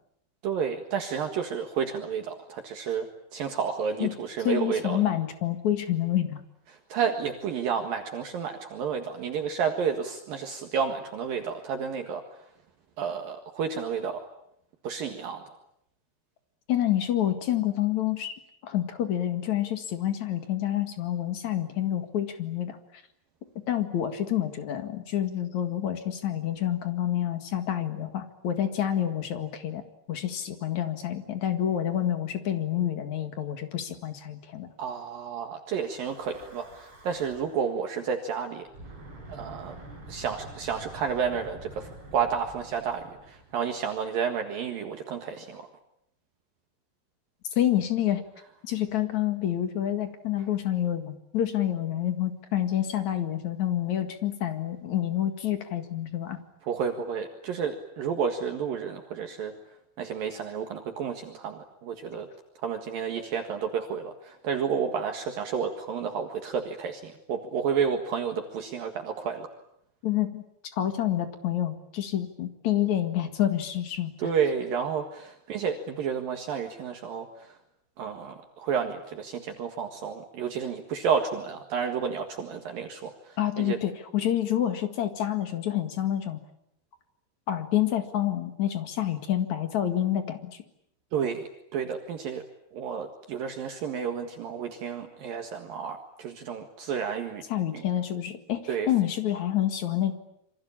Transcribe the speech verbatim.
对，但实际上就是灰尘的味道，它只是青草和泥土是没有味道的。螨虫、灰尘的味道。它也不一样，螨虫是螨虫的味道，你那个晒被子死那是死掉螨虫的味道，它跟那个呃灰尘的味道不是一样的。天呐，你是我见过当中是很特别的人，居然是喜欢下雨天，加上喜欢闻下雨天那种灰尘的味道。但我是这么觉得，就是说，如果是下雨天，就像刚刚那样下大雨的话，我在家里我是 OK 的，我是喜欢这样的下雨天。但如果我在外面，我是被淋雨的那一个，我是不喜欢下雨天的。啊，这也情有可原吧。但是如果我是在家里，呃，想想是看着外面的这个刮大风下大雨，然后一想到你在外面淋雨，我就更开心了。所以你是那个，就是刚刚，比如说在看到路上有人，路上有人，然后突然间下大雨的时候，他们没有撑伞，你会巨开心是吧？不会不会，就是如果是路人或者是那些没伞的人，我可能会共情他们，我觉得他们今天的一天可能都被毁了。但如果我把他设想是我的朋友的话，我会特别开心，我我会为我朋友的不幸而感到快乐。就是嘲笑你的朋友，这是第一件应该做的事是吗？对，然后并且你不觉得吗？下雨天的时候，嗯，会让你这个心情更放松，尤其是你不需要出门啊。当然，如果你要出门，咱另说。啊，对对对，我觉得如果是在家的时候，就很像那种耳边在放那种下雨天白噪音的感觉。对对的，并且我有段时间睡眠有问题嘛，我会听 A S M R， 就是这种自然语。下雨天了是不是？哎，对。那你是不是还很喜欢那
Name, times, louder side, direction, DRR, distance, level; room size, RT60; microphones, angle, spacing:
voice 1, 0.4-5.0 6.9-12.4 13.0-14.2 14.8-15.4 34.8-38.7 39.3-39.8 40.1-45.7 56.6-59.5 60.0-62.3 62.6-69.5 74.2-77.6 78.0-83.8 91.1-92.4 92.7-97.4 98.7-98.9, right 7 dB, 65° right, 5 dB, 3.3 m, -31 dB
voice 2, 4.4-6.4 16.7-18.3 18.6-22.8 23.7-29.8 30.1-34.7 47.6-48.2 48.6-56.4 70.0-70.4 70.7-74.3 83.4-86.4 87.5-90.5 97.5-100.1, left 11 dB, 50° left, 8 dB, 2.9 m, -28 dB
Breathing / Wind, 35.8-37.7 38.6-44.0, right 2 dB, 30° right, 6.0 m, -47 dB
27.5 x 24.5 x 8.7 m, 0.79 s
omnidirectional pair, 4.7 m